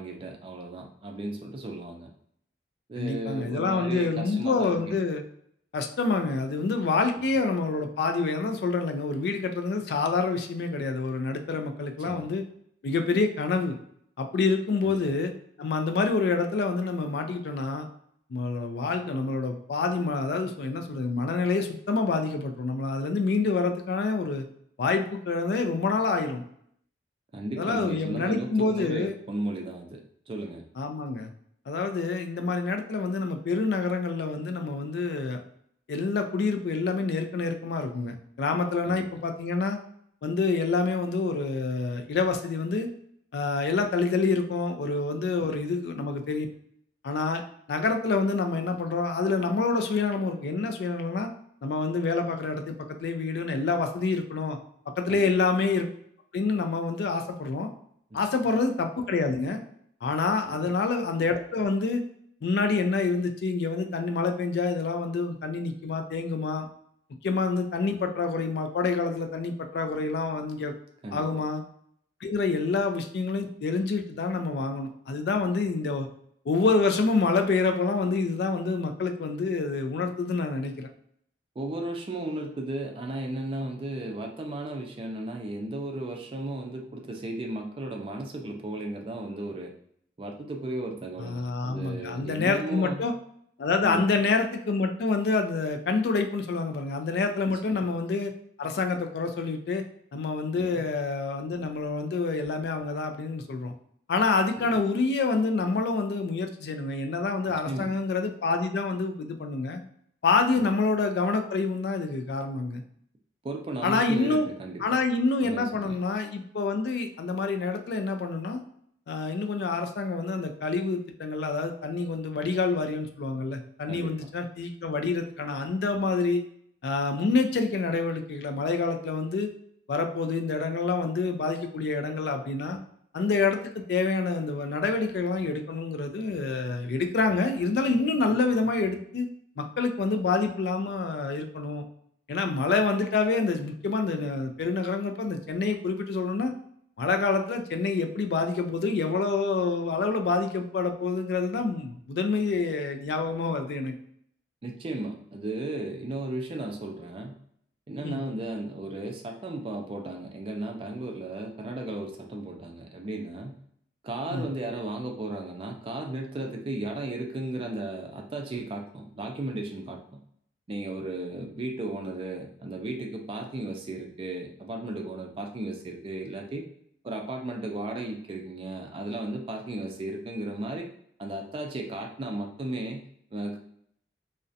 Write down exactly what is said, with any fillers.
வாங்கிட்ட அவ்வளோதான் அப்படின்னு சொல்லிட்டு சொல்லுவாங்க. இது கண்டிப்பாங்க. ஒரு இதெல்லாம் மாரி வந்து ரொம்ப கஷ்டமா தான் இருக்கு. வந்து கஷ்டமாங்க. அது வந்து வாழ்க்கையே நம்மளோட பாதி அதான் சொல்றேன்லங்க. ஒரு வீடு கட்டுறதுங்கிறது சாதாரண விஷயமே கிடையாது. ஒரு நடுத்தர மக்களுக்கெல்லாம் நிச்சயமா. வந்து மிகப்பெரிய கனவு. அப்படி இருக்கும்போது, கண்டிப்பா. நம்ம அந்த மாரி ஒரு இடத்துல வந்து நம்ம மாட்டிக்கிட்டோம்னா, நம்மளோட வாழ்க்கை நம்மளோட பாதி ம அதாவது சொ என்ன சொல்றது? மனநிலையே சுத்தமா பாதிக்கப்பட்டுரும். நம்மள அதுலருந்து மீண்டு வர்றதுக்கான ஒரு வாய்ப்புங்கிறதே ரொம்ப நாள் ஆயிரும். கண்டிப்பா. அதெல்லாம் நீங்க எம் சொன்னது நூற்றுக்கு நினைக்கும்போது நூறு பொன்மொழி தான் அது. சொல்லுங்க. ஆமாங்க. அதாவது இந்த மாரி நேரத்துல வந்து நம்ம பெருநகரங்கள்ல வந்து நம்ம வந்து எல்லா குடியிருப்பு எல்லாமே நெருக்க நெருக்கமா இருக்குங்க. கிராமத்துலனா இப்ப கண்டிப்பா. பார்த்தீங்கன்னா, வந்து எல்லாமே வந்து ஒரு இடவசதி வந்து அ எல்லாம் தள்ளி தள்ளி இருக்கும். ஒரு வந்து ஒரு இது நமக்கு தெரியும். ஆனா, நகரத்துல வந்து நம்ம என்ன பண்றோம், அதுல நம்மளோட சுயநலமும் இருக்கு. என்ன சுயநலம்னா, நம்ம வந்து வேலை பார்க்குற இடத்துக்கு பக்கத்திலேயே வீடுன்னு எல்லா வசதியும் இருக்கணும். பக்கத்திலேயே கண்டிப்பா. எல்லாமே இருக்கணும் அப்படின்னு நம்ம வந்து ஆசைப்படுறோம். நிச்சயமா. ஆசைப்படுறது தப்பு கிடையாதுங்க. ஆனா, கண்டிப்பா. அதனால அந்த இடத்துல வந்து முன்னாடி என்ன இருந்துச்சு, இங்க வந்து தண்ணி மழை பெஞ்சா இதெல்லாம் வந்து தண்ணி நிக்குமா? தேங்குமா? முக்கியமா வந்து தண்ணி பற்றாக்குறை ம கோடை காலத்துல தண்ணி பற்றாக்குறைலாம் வந்து இங்க கண்டிப்பா. ஆகுமா? அப்படிங்கிற எல்லா விஷயங்களையும் தெரிஞ்சுட்டு தான் நம்ம வாங்கணும். அதுதான் வந்து இந்த ஒவ்வொரு வருஷமும் மழை பெய்யறப்பலாம் வந்து இதுதான் வந்து மக்களுக்கு வந்து உணர்த்துதுன்னு நான் நெனைக்கிறேன். ஒவ்வொரு வருஷமும் உணர்த்துது. ஆனா என்னன்னா வந்து வருத்தமான விஷயம் என்னன்னா, எந்த ஒரு வருஷமும் வந்து குடுத்த செய்தி மக்களோட மனசுக்குள்ள போகலைங்கிறது தான் வந்து ஒரு வருத்தத்துக்குரிய ஒரு ஆ தகவல். அது ஆமாங்க. அந்த நேரத்துக்கு இன்னமும் மட்டும் அதாவது அந்த கண்டிப்பா, நேரத்துக்கு மட்டும் வந்து அந்த கண் துடைப்புன்னு சொல்லுவாங்க பாருங்க. அந்த நேரத்தில மட்டும் நிச்சயமா. நம்ம வந்து அரசாங்கத்த குறை சொல்லிட்டு, நம்ம வந்து கண்டிப்பா, அஹ், வந்து நம்மள வந்து எல்லாமே அவங்க தான் அப்படின்னு சொல்றோம். ஆனா அதுக்கான கண்டிப்பா. உரிய வந்து நம்மளும் வந்து முயற்சி செய்யணுங்க. என்னதான் வந்து நிச்சயமா. அரசாங்கங்கிறது பாதி தான் வந்து இது பண்ணுங்க. பாதி கண்டிப்பா. நம்மளோட கவனக்குறைவும் தான் இதுக்கு காரணங்க. பொறுப்பு ஆனா நமக்கும் இன்னும் இருக்கு. கண்டிப்பா. ஆனா இன்னும் என்ன சொல்லுங்க, சொல்லுங்க. பண்ணணும்னா, இப்ப வந்து அந்த மாரி இடத்துல என்ன பண்ணணும்னா, அ இன்னும் கொஞ்சம் அரசாங்கம் வந்து அந்த கழிவு திட்டங்கள்ல அதாவது தண்ணி வந்து வடிகால் வாரியம்ன்னு சொல்லுவாங்கல்ல. தண்ணி கண்டிப்பா. வந்துச்சுன்னா சீக்கிரம் வடியறதுக்கான அந்த மாதிரி அ முன்னெச்சரிக்கை நடவடிக்கைகள மழை காலத்துல வந்து வரப்போது, இந்த இடங்கள்லாம் வந்து பாதிக்கக்கூடிய இடங்கள் அப்டின்னா, அந்த இடத்துக்கு தேவையான அந்த நடவடிக்கைகள்லாம் எடுக்கணுங்கிறது அஹ், எடுக்குறாங்க. இருந்தாலும் இன்னும் நல்ல விதமா எடுத்து மக்களுக்கு வந்து பாதிப்பு இல்லாம இருக்கணும். ஏன்னா, மழை வந்துட்டாவே அந்த முக்கியமா இந்த ந பெருநகரங்கிறப்ப இந்த சென்னைய குறிப்பிட்டு சொல்லணும்னா, மழை காலத்தில சென்னை எப்படி பாதிக்கப்போது, எவ்வளோ அளவுல பாதிக்கப்பட போகுதுங்கிறது தான் முதன்மை ஞாபகமா வருது எனக்கு. நிச்சயமா. அது இன்னொரு விஷயம் நான் சொல்றேன். என்னன்னா ம். வந்து அந்த ஒரு சட்டம் ப போட்டாங்க. எங்கன்னா பெங்களூர்ல கர்நாடகால ஒரு சட்டம் போட்டாங்க. எப்படின்னா, கார் ம். வந்து யாரோ வாங்க போறாங்கன்னா, கார் நிறுத்துறதுக்கு இடம் இருக்குங்கிற அந்த அத்தாட்சி காட்டணும். டாக்குமெண்டேஷன் காட்டணும். நீங்க ஒரு வீட்டு ஓனரு, அந்த வீட்டுக்கு பார்க்கிங் வசதி இருக்கு. அபார்ட்மெண்ட்டுக்கு ஓனர் பார்க்கிங் வசதி இருக்கு. இல்லாட்டி ஒரு அபார்ட்மெண்ட்டுக்கு வாடகைக்கு இருக்கீங்க. அதுல வந்து பார்க்கிங் வசதி இருக்குங்கிற மாரி அந்த அத்தாட்சிய காட்டுனா மட்டுமே, அ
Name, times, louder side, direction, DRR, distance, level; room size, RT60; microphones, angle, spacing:
voice 1, 0.0-2.1 2.9-5.0 7.1-7.3 12.0-12.3 14.8-15.1 27.3-30.6 38.8-39.1 45.4-45.6 55.1-55.3 58.1-58.2 60.4-60.7 71.0-71.3 81.6-89.8 90.2-93.1 93.8-94.2 97.5-97.8 100.5-100.9 104.6-104.8 107.5-107.9 110.6-110.7 113.4-115.0 115.4-116.0 123.9-124.3 154.6-157.4 157.9-163.6 164.0-170.2 170.7-176.7 177.0-180.9 181.2-183.6, right 2 dB, 30° right, 3 dB, 0.3 m, -35 dB
voice 2, 3.0-5.2 5.7-12.4 12.8-13.8 14.2-15.3 15.6-17.9 18.3-24.4 24.8-26.4 27.6-29.1 30.8-31.3 31.7-35.4 35.9-39.8 40.2-42.9 43.3-46.5 47.0-47.4 47.7-51.3 51.6-54.6 55.0-55.9 56.3-57.7 58.1-59.6 60.0-62.0 62.4-66.7 67.2-70.7 71.1-71.6 72.2-76.1 76.5-80.9 91.2-93.1 93.6-98.3 98.6-99.8 100.1-103.7 104.1-109.8 110.2-112.8 113.8-114.5 114.8-118.6 119.1-126.4 126.8-129.5 129.9-132.8 133.1-139.3 139.6-141.9 142.3-146.5 147.0-153.9 158.0-158.2 164.3-164.4, left 4 dB, 65° left, 6 dB, 0.3 m, -27 dB
2.4 x 2.1 x 2.6 m, 0.67 s
head